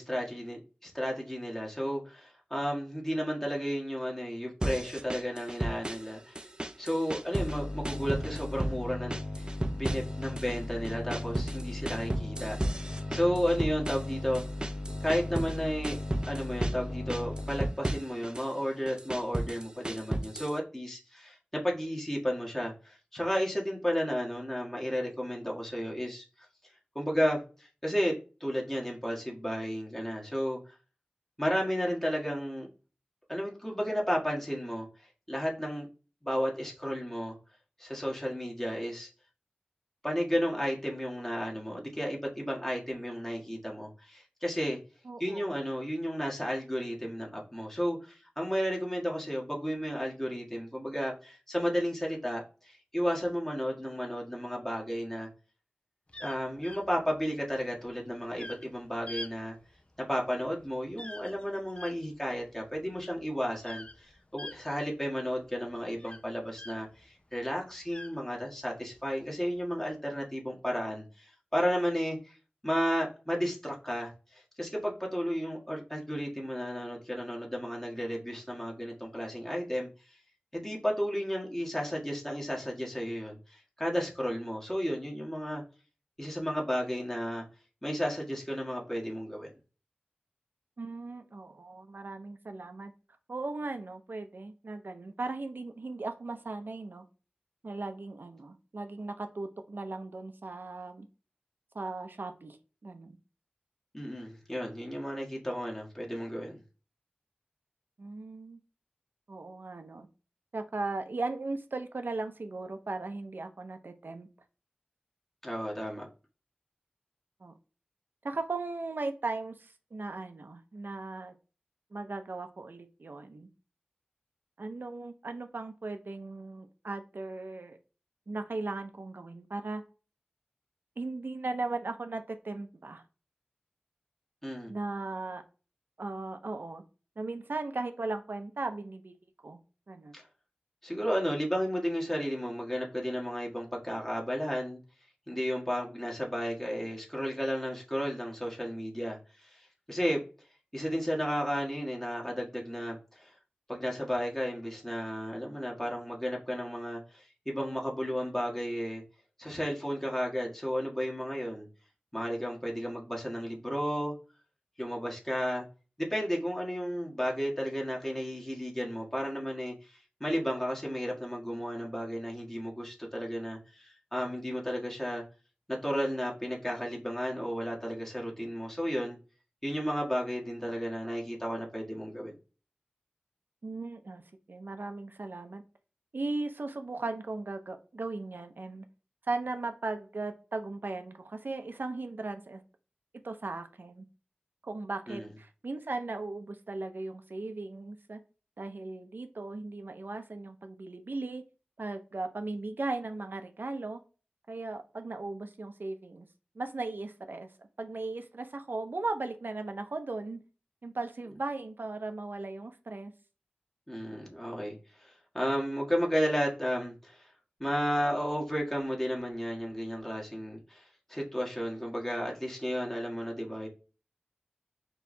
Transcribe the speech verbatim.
strategy ni strategy nila. So, um, hindi naman talaga yun yung ano, eh, yung presyo talaga ng inaano nila. So, ano yun, ma magugulat ka sobrang mura ng bine ng benta nila tapos hindi sila kikita. So, ano yun, tawag dito, kahit naman ay ano mo yun, tawag dito, palagpasin mo yun, ma-o-order at ma-o-order mo pa din naman yun. So, at least napag-iisipan mo siya. Tsaka isa din pala na ano, na maire-recommend ako sa'yo is kumbaga kasi tulad niyan impulsive buying ka na. So, marami na rin talagang alam mo kumbaga napapansin mo lahat ng bawat scroll mo sa social media is panay gano'ng item yung naaano mo o di kaya iba't ibang item yung nakikita mo. Kasi yun yung Oo. ano, yun yung nasa algorithm ng app mo. So, ang mairerekomenda ko sa'yo baguhin mo yung algorithm. Kumbaga sa madaling salita, iwasan mo manood ng manood ng mga bagay na Um, yung mapapabili ka talaga tulad ng mga iba't ibang bagay na napapanood mo, yung alam mo namang mahihikayat ka, puwede mo siyang iwasan. O sa halip ay manood ka ng mga ibang palabas na relaxing, mga ta satisfying, kasi yun yung mga alternatibong paraan para naman, eh, ma ma-distract ka. Kasi kapag patuloy yung or algorithm mo na nanonood ka nanonood ng mga nagre-reviews ng mga ganitong klaseng item, eh, di patuloy niyang isa-suggest ng isa-suggest sa'yo yun, kada scroll mo. So yun, yun yung mga isa sa mga bagay na maisa-suggest ko na mga puwede mong gawin. Hmm, oo, maraming salamat. Oo nga 'no, puwede na gano'n para hindi hindi ako masanay 'no, na laging ano, laging nakatutok na lang do'n sa sa Shopee, gano'n. Mm, yun, yun yung mga nakikita kong ano, puwede mong gawin. Hmm, oo nga 'no. Tsaka i-uninstall ko na lang siguro para hindi ako nate-tempt, Oo, tama. oo. Tsaka kung may times na ano, na magagawa ko ulit 'yun, anong ano pang puwedeng other na kailangan kong gawin para hindi na naman ako nate-tempt ba Hmm, na, ah, oo, na minsan kahit walang kuwenta binibili ko, gano'n. siguro ano, libangin mo din yung sarili mo, maghanap ka din ng mga ibang pagkakaabalahan, hindi yung 'pag nasa bahay ka, eh, scroll ka lang ng scroll ng social media. Kasi isa din sa nakakaano yun, eh, nakakadagdag na 'pag nasa bahay ka imbes na alam mo na, parang maghanap ka ng mga ibang makabuluhang bagay, eh, sa cellphone ka kaagad. So, ano ba yung mga yun? Maaari kang puwede kang magbasa ng libro, lumabas ka, depende kung ano yung bagay talaga na kinahihiligan mo para naman, eh, malibang ka kasi mahirap naman gumawa ng bagay na hindi mo gusto talaga na, um, hindi mo talaga siya natural na pinagkakalibangan o wala talaga sa routine mo. So yun, yun yung mga bagay din talaga na nakikita ko na puwede mong gawin. Hmm, oh sige maraming salamat. Isusubukan kong gaga gawin 'yan and sana mapag ah, tagumpayan ko kasi isang hindrance et ito sa akin kung bakit Hmm, minsan nauubos talaga yung savings dahil dito hindi maiwasan yung pagbili-bili, pag, ah, pamimigay ng mga regalo. Kaya 'pag naubos yung savings mas nai-stress. 'Pag nai-stress ako bumabalik na naman ako dun, impulsive buying para mawala yung stress. hmm, okey. Um, huwag kang mag-alala at, um, ma-o-overcome mo din naman 'yan, yung ganyang klaseng sitwasyon. Kumbaga at least ngayon alam mo na 'di ba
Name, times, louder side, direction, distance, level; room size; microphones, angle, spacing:
voice 1, 0.0-6.5 6.8-9.5 9.7-14.4 15.0-16.0 16.3-26.2 26.9-30.6 31.4-32.7 33.3-34.9 35.3-35.9 36.2-37.3 37.8-39.1 40.0-44.8 45.2-55.3 56.2-59.6 60.1-72.4 72.6-79.9 80.5-85.6 86.2-87.4 87.8-89.5 103.9-106.6 115.4-116.1 134.4-134.7 140.1-140.2 140.8-144.8 145.3-149.2 149.4-150.2 150.7-153.3 153.7-159.0 159.4-161.7 162.1-164.1 164.8-165.6 166.0-175.2 175.7-179.2 179.6-182.3 195.1-195.3 213.9-214.8 215.0-217.3 217.6-223.7, equal, 10° left, 1.5 m, -33 dB
sound 1, 4.6-6.1 6.4-7.6 7.8-8.8 9.1-10.6 10.8-15.6 15.8-16.8 17.1-18.5 18.9-20.6, right 1 dB, 25° right, 0.4 m, -34 dB
sound 2, 7.4-17.6, left 2 dB, 65° left, 0.7 m, -38 dB
voice 2, 45.1-45.5 90.8-92.9 93.3-97.0 97.6-101.1 101.7-102.6 102.8-103.2 108.0-108.6 109.3-110.1 110.5-114.3 117.4-117.5 118.2-121.3 121.9-123.5 124.6-127.8 128.3-129.8 131.0-133.0 134.7-135.4 136.0-136.8 137.2-139.1 139.4-139.6 139.9-140.2 183.6-184.2 184.5-185.6 186.1-188.8 189.3-192.6 193.2-194.0 194.6-198.2 198.6-201.4 201.8-204.0 204.5-206.3 206.6-207.5 207.8-210.4 210.8-213.1, right 3 dB, 80° right, 0.6 m, -37 dB
sound 3, 56.1-67.1 67.4-68.8 69.5-69.8, left 1 dB, 35° left, 0.5 m, -46 dB
4.4 x 3.1 x 2.6 m
wide cardioid pair, 55°, 3 cm